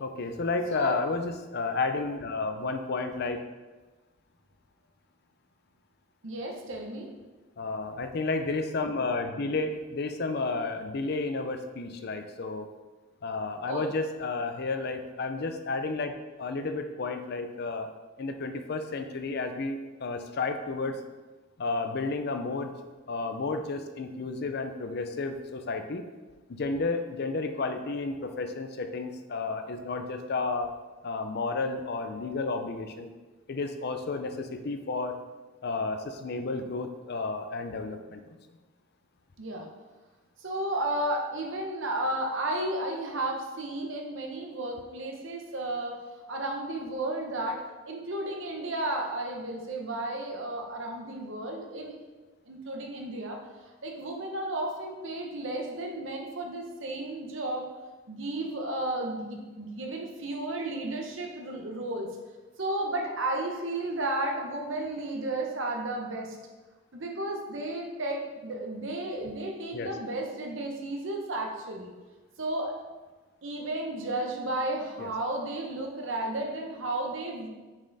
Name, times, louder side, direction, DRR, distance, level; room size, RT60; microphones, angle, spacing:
voice 1, 0.0-3.4 7.6-12.7 13.2-16.1 16.4-17.9 18.2-21.0 21.6-22.7 23.1-26.0 26.5-30.7 31.0-33.1 33.5-35.1 35.6-38.3 69.7-69.9 75.0-75.1, left 3 dB, 50° left, 7 dB, 0.5 m, -32 dB
voice 2, 6.2-7.1 13.7-13.8 39.4-39.7 40.4-46.0 46.3-51.9 52.5-53.4 53.8-57.7 58.1-62.1 62.6-66.4 66.9-71.9 72.4-72.7 73.4-77.5, right 1 dB, 65° right, 1 dB, 1.0 m, -33 dB
6.1 x 4.3 x 4.0 m, 1.2 s
head